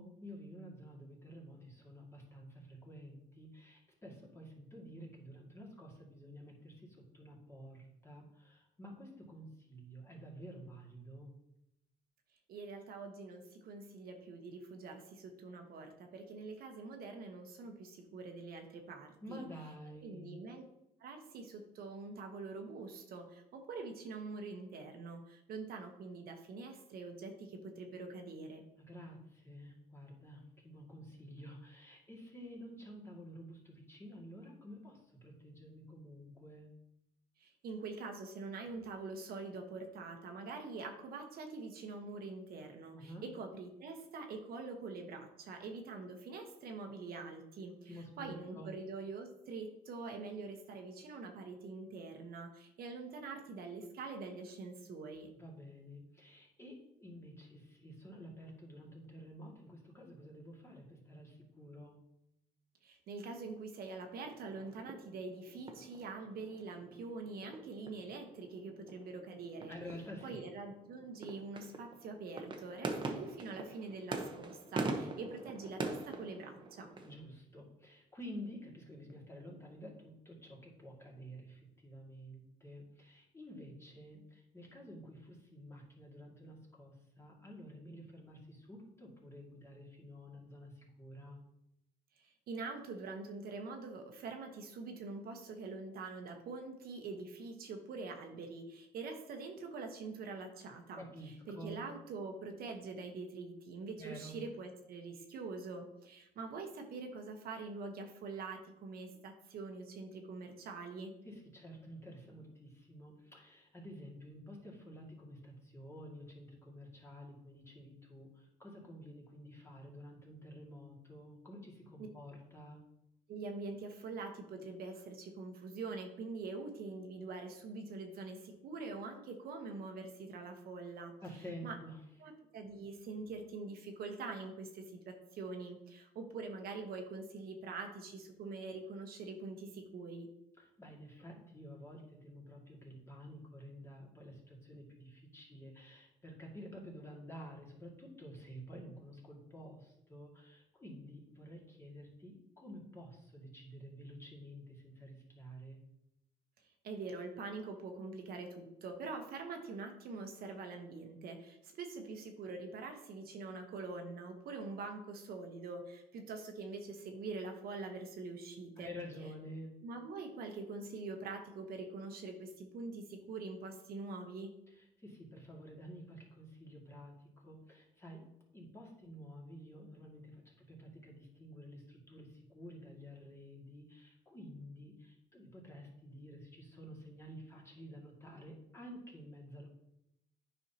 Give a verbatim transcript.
Io vivo in una zona dove i terremoti sono abbastanza frequenti, spesso poi sento dire che durante una scossa bisogna mettersi sotto una porta, ma questo consiglio è davvero valido? In realtà oggi non si consiglia più di rifugiarsi sotto una porta perché nelle case moderne non sono più sicure delle altre Ma parti e dai, quindi meglio prepararsi sotto un tavolo robusto oppure vicino a un muro interno, lontano quindi da finestre e oggetti che potrebbero cadere. ma grazie, guarda, che buon consiglio. E se non c'è un tavolo robusto vicino, allora come posso proteggermi comunque? In quel caso, se non hai un tavolo solido a portata, magari accovacciati vicino a un muro interno Ah, e copri testa e collo con le braccia, evitando finestre e mobili alti. ottimo Poi in un spunto. corridoio stretto è meglio restare vicino a una parete interna e allontanarti dalle scale e dagli ascensori. Va bene. E invece se sono all'aperto durante un terremoto, in questo caso cosa devo fare per stare al sicuro? Nel caso in cui sei all'aperto, allontanati da edifici, alberi, lampioni e anche linee elettriche che potrebbero cadere. Eh, in realtà Poi sì. raggiungi uno spazio aperto, resta lì fino alla fine della scossa e proteggi la testa con le braccia. Giusto. Quindi capisco che bisogna stare lontani da tutto ciò che può accadere effettivamente. Invece, nel caso in cui fossi in macchina durante una scossa, allora è meglio fermarsi subito oppure guidare fino a una zona sicura? In auto, durante un terremoto, fermati subito in un posto che è lontano da ponti, edifici oppure alberi e resta dentro con la cintura allacciata, Capisco, perché l'auto protegge dai detriti, invece vero? uscire può essere rischioso. Ma vuoi sapere cosa fare in luoghi affollati come stazioni o centri commerciali? Sì, sì, certo, mi interessa moltissimo. Ad esempio, in posti affollati come stazioni o centri commerciali, come dicevi tu, cosa conviene quindi fare durante un terremoto? Come ci si comporta? Negli ambienti affollati potrebbe esserci confusione, quindi è utile individuare subito le zone sicure o anche come muoversi tra la folla. Ha Ma senso. ti capita di sentirti in difficoltà in queste situazioni? Oppure magari vuoi consigli pratici su come riconoscere i punti sicuri? Beh, in effetti io a volte temo proprio che il panico renda poi la situazione più difficile per capire proprio dove andare, soprattutto se poi non conosco il posto. Quindi vorrei chiederti come posso decidere velocemente senza rischiare. È vero, il panico può complicare tutto, però fermati un attimo e osserva l'ambiente. Spesso è più sicuro ripararsi vicino a una colonna oppure un banco solido, piuttosto che invece seguire la folla verso le Hai uscite. ragione. Ma vuoi qualche consiglio pratico per riconoscere questi punti sicuri in posti nuovi? Sì, sì, per favore dammi qualche consiglio pratico. Sai, in posti nuovi io normalmente faccio proprio fatica a distinguere le strutture sicuri dagli arredi, quindi tu mi potresti dire se ci sono segnali facili da notare anche in mezzo alla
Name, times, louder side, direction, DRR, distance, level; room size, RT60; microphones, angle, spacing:
voice 1, 0.0-11.3 19.2-20.3 28.8-36.7 43.0-43.3 47.9-48.7 55.4-62.0 69.7-70.4 77.0-91.4 100.9-101.8 104.0-104.4 111.2-122.8 131.2-132.0 140.6-155.8 168.8-169.7 174.7-178.2 178.5-189.7, equal, 15° left, -2 dB, 2.1 m, -51 dB
voice 2, 12.5-19.4 20.0-20.6 21.0-28.6 37.4-55.3 62.8-69.8 70.2-76.9 92.2-101.0 101.5-111.1 123.3-131.1 131.6-131.8 132.2-140.3 156.8-168.9 169.8-174.5, right 3 dB, 60° right, 4 dB, 1.1 m, -45 dB
sound 1, 64.2-77.2, right 3 dB, 30° right, 1.0 m, -44 dB
9.1 x 5.5 x 2.8 m, 0.82 s
cardioid pair, 110°, 17 cm